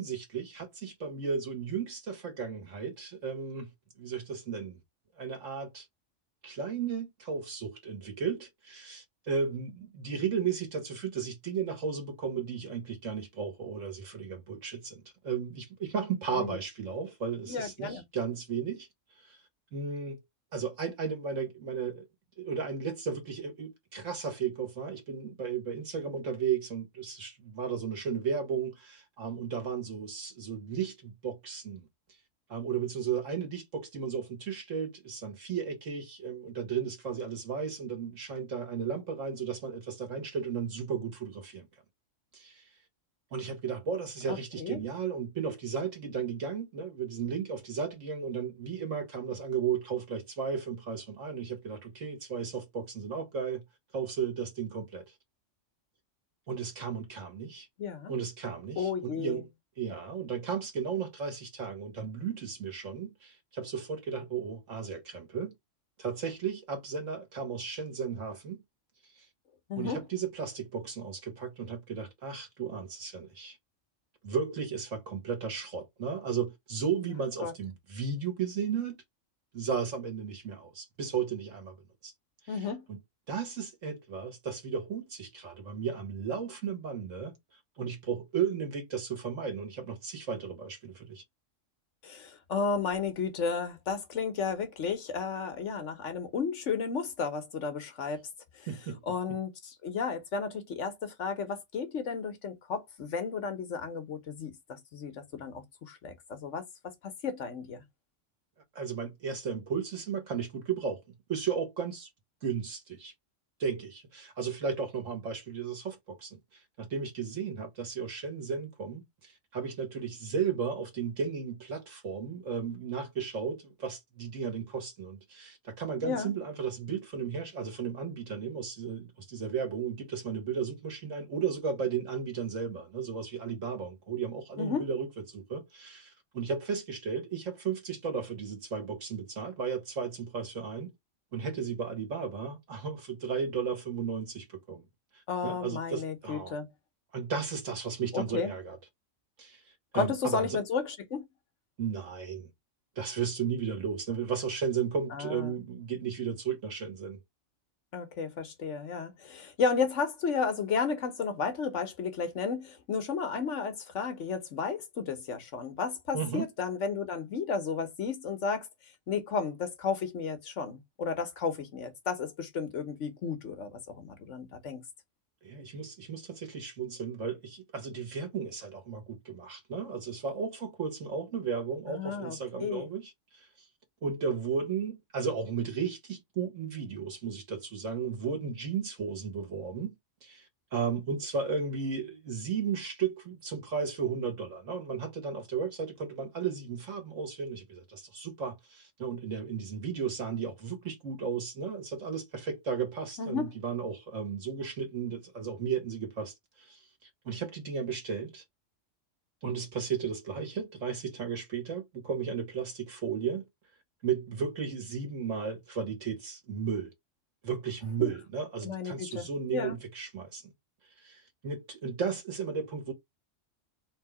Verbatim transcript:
Hinsichtlich hat sich bei mir so in jüngster Vergangenheit, ähm, wie soll ich das nennen, eine Art kleine Kaufsucht entwickelt, ähm, die regelmäßig dazu führt, dass ich Dinge nach Hause bekomme, die ich eigentlich gar nicht brauche oder sie völliger Bullshit sind. Ähm, ich ich mache ein paar Mhm. Beispiele auf, weil es Ja, ist gerne. nicht ganz wenig. Hm, also ein eine meiner meiner oder ein letzter wirklich, äh, krasser Fehlkauf war, ich bin bei bei Instagram unterwegs und es sch war da so eine schöne Werbung, ähm, und da waren so s so Lichtboxen, ähm, oder beziehungsweise eine Lichtbox, die man so auf den Tisch stellt, ist dann viereckig, ähm, und da drin ist quasi alles weiß und dann scheint da eine Lampe rein, sodass man etwas da reinstellt und dann super gut fotografieren kann. Und ich habe gedacht: „Boah, das ist ja richtig Okay. genial“, und bin auf die Seite ge dann gegangen, ne, über diesen Link auf die Seite gegangen und dann wie immer kam das Angebot: „Kauf gleich zwei für den Preis von einem“, und ich habe gedacht: „Okay, zwei Softboxen sind auch geil, kaufst du das Ding komplett.“ Und es kam und kam nicht Ja. und es kam Oh nicht und je. irgend ja, und dann kam es genau nach dreißig Tagen und dann blüht es mir schon. Ich habe sofort gedacht: „Oh, oh, Asiakrempel.“ Tatsächlich, Absender kam aus Shenzhen Hafen und ich habe Mhm. diese Plastikboxen ausgepackt und habe gedacht: „Ach, du ahnst es ja nicht.“ Wirklich, es war kompletter Schrott, ne? Also, so wie man Ach es auf Gott. dem Video gesehen hat, sah es am Ende nicht mehr aus. Bis heute nicht einmal benutzt. Mhm. Und das ist etwas, das wiederholt sich gerade bei mir am laufenden Bande und ich brauche irgendeinen Weg, das zu vermeiden und ich habe noch zig weitere Beispiele für dich. Oh, meine Güte, das klingt ja wirklich, äh, ja, nach einem unschönen Muster, was du da beschreibst. Und ja, jetzt wäre natürlich die erste Frage, was geht dir denn durch den Kopf, wenn du dann diese Angebote siehst, dass du sie dass du dann auch zuschlägst? Also, was was passiert da in dir? Also, mein erster Impuls ist immer: „Kann ich gut gebrauchen.“ Ist ja auch ganz günstig, denke ich. Also, vielleicht auch noch mal 'n Beispiel dieser Softboxen. Nachdem ich gesehen habe, dass sie aus Shenzhen kommen, habe ich natürlich selber auf den gängigen Plattformen, ähm, nachgeschaut, was die Dinger denn kosten. Und da kann man ganz Ja. simpel einfach das Bild von dem Herst also, von dem Anbieter nehmen aus dieser aus dieser Werbung und gibt das mal in 'ne Bildersuchmaschine ein oder sogar bei den Anbietern selber, ne, so was wie Alibaba und Co. Die haben auch alle 'ne Mhm. Bilderrückwärtssuche. Und ich habe festgestellt, ich habe fünfzig Dollar für diese zwei Boxen bezahlt, war ja zwei zum Preis für einen und hätte sie bei Alibaba aber für drei Dollar fünfundneunzig bekommen. Ne, Oh, also das meine oh, Güte. und das ist das, was mich dann so Okay. ärgert. Ähm, Konntest du's auch aber nicht mehr anso zurückschicken? nein, das wirst du nie wieder los, ne? Was aus Shenzhen kommt, Ah. ähm, geht nicht wieder zurück nach Shenzhen. Okay, verstehe, ja. Ja, und jetzt hast du ja also gerne kannst du noch weitere Beispiele gleich nennen. Nur schon mal einmal als Frage, jetzt weißt du das ja schon. Was Mhm. passiert dann, wenn du dann wieder so was siehst und sagst: „Ne, komm, das kaufe ich mir jetzt schon.“ Oder: „Das kaufe ich mir jetzt. Das ist bestimmt irgendwie gut“, oder was auch immer du dann da denkst? Ja, ich muss ich muss tatsächlich schmunzeln, weil ich also, die Werbung ist halt auch immer gut gemacht, ne? Also, es war auch vor Kurzem auch 'ne Werbung, auch auf Ah, Instagram, okay. glaube ich. Und da wurden also, auch mit richtig guten Videos, muss ich dazu sagen, wurden Jeanshosen beworben. Ähm, und zwar irgendwie sieben Stück zum Preis für hundert Dollar, ne? Und man hatte dann auf der Webseite konnte man alle sieben Farben auswählen. Und ich habe gesagt: „Das ist doch super“, ne? Und in der in diesen Videos sahen die auch wirklich gut aus, ne? Es hat alles perfekt da gepasst. Ähm, Mhm. die waren auch, ähm, so geschnitten, dass also, auch mir hätten sie gepasst. Und ich habe die Dinger bestellt und es passierte das Gleiche. dreißig Tage später bekomme ich eine Plastikfolie mit wirklich siebenmal Qualitätsmüll. Wirklich Müll, ne? Also, die Meine kannst du Güte. so nehmen Ja. und wegschmeißen. Mit und das ist immer der Punkt, wo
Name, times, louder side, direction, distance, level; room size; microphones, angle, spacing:
voice 1, 0.0-3.7 4.0-4.8 5.2-5.9 6.4-18.9 19.2-19.4 19.7-20.2 20.5-22.1 22.4-31.9 32.5-41.7 42.3-42.6 43.3-53.6 53.9-55.1 56.5-57.7 58.1-59.5 59.8-65.6 66.0-68.6 69.2-69.3 69.8-73.6 74.2-79.0 79.5-81.7 82.0-82.1 82.4-83.0 83.3-87.3 87.8-91.2 98.7-99.0 99.3-99.4 108.8-111.0 111.3-112.1 112.4-113.1 113.6-140.9 141.3-144.8 145.1-146.6 147.1-148.8 149.4-149.6 149.9-150.6 151.8-152.5 153.0-157.2 166.1-166.5 175.4-183.5 184.0-208.4 209.4-213.5 214.0-216.9 217.4-220.5 221.0-222.9, right 6 dB, 85° right, 1.9 m, -34 dB
voice 2, 17.5-18.0 44.3-44.8 57.8-58.1 58.8-59.4 69.7-70.0 77.4-77.5 82.5-82.8 92.0-98.2 98.6-98.7 99.1-107.8 126.0-126.3 134.6-134.8 145.3-146.7 148.1-148.5 149.9-151.2 155.1-155.5 157.9-168.7 169.1-174.8 181.9-182.9 203.2-203.5 218.0-218.1 218.6-219.8, left 5 dB, 70° left, 1.4 m, -33 dB
3.9 x 2.7 x 4.7 m
omnidirectional pair, 1.3 m